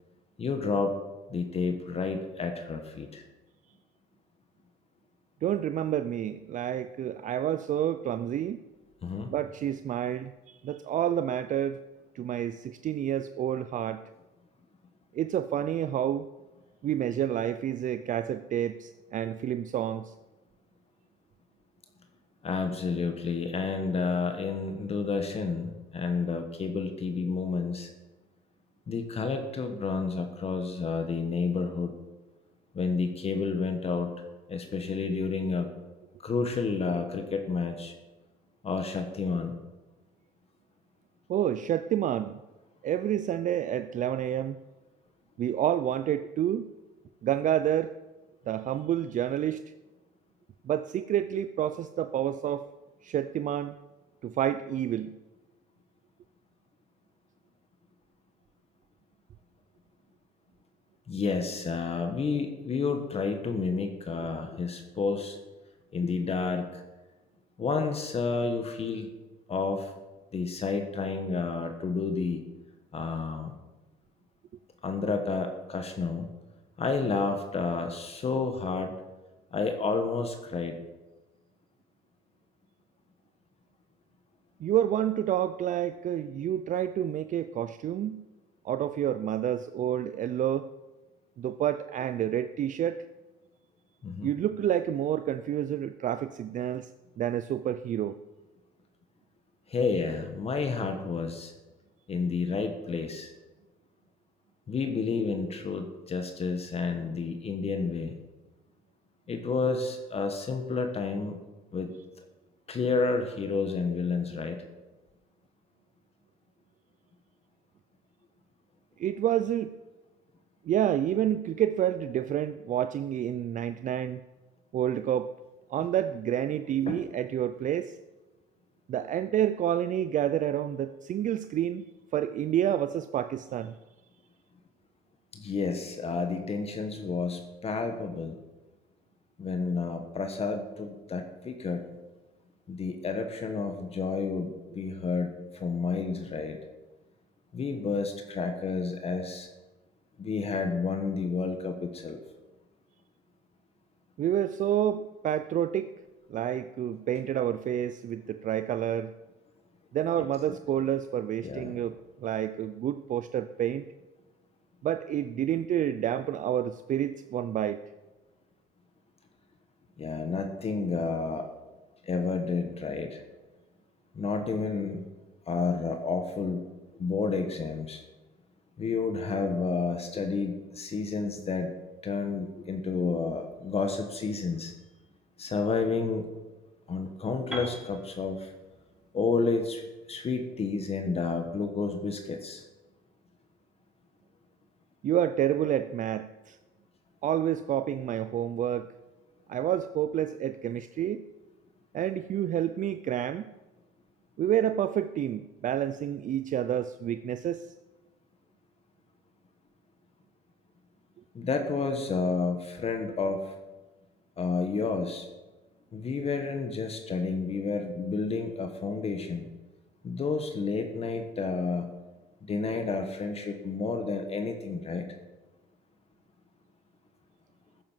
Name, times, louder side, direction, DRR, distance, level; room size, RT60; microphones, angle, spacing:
voice 1, 0.4-0.9 1.3-3.2 9.0-9.3 22.4-27.9 28.9-31.9 32.7-34.1 34.5-35.7 36.2-37.9 38.6-39.5 61.1-65.4 65.9-66.8 67.6-69.1 69.5-69.9 70.3-72.4 72.9-73.5 74.8-76.3 76.8-78.9 79.5-80.8 94.0-94.3 99.7-101.5 102.1-103.3 104.7-108.1 109.3-111.4 111.7-111.9 112.7-114.6 126.8-127.0 135.3-138.4 139.4-141.8 142.7-146.6 147.5-149.5 150.2-152.2 161.4-161.7 170.0-171.5 172.0-173.2 174.1-175.1 175.5-176.6 176.9-178.0 178.8-181.7 182.0-184.7 185.4-186.3 186.9-188.5 189.1-189.8 190.1-192.6 211.3-213.5 214.4-215.3 215.9-219.5 220.0-221.9 222.4-225.1, left 4 dB, 35° left, 6 dB, 1.4 m, -30 dB
voice 2, 5.4-8.6 9.3-11.8 12.1-14.0 15.1-16.3 16.8-20.1 41.3-42.4 42.8-44.6 45.4-46.7 47.2-47.9 48.5-49.6 50.6-52.7 53.0-53.7 54.2-55.2 84.6-88.2 88.6-90.7 91.4-93.0 94.2-96.9 97.2-98.2 119.0-119.7 120.6-124.2 124.7-125.3 125.7-128.0 128.9-131.8 132.1-133.8 154.2-155.9 156.3-159.1 159.9-163.8 164.8-167.8 195.0-196.6 197.2-198.9 199.5-201.2 201.9-203.5 204.4-207.7, right 10 dB, 50° right, 12 dB, 0.5 m, -29 dB
Piano, 187.5-191.4, right 1 dB, 5° right, 5.0 m, -43 dB
15.0 x 7.6 x 7.4 m, 1.1 s
cardioid pair, 110°, 17 cm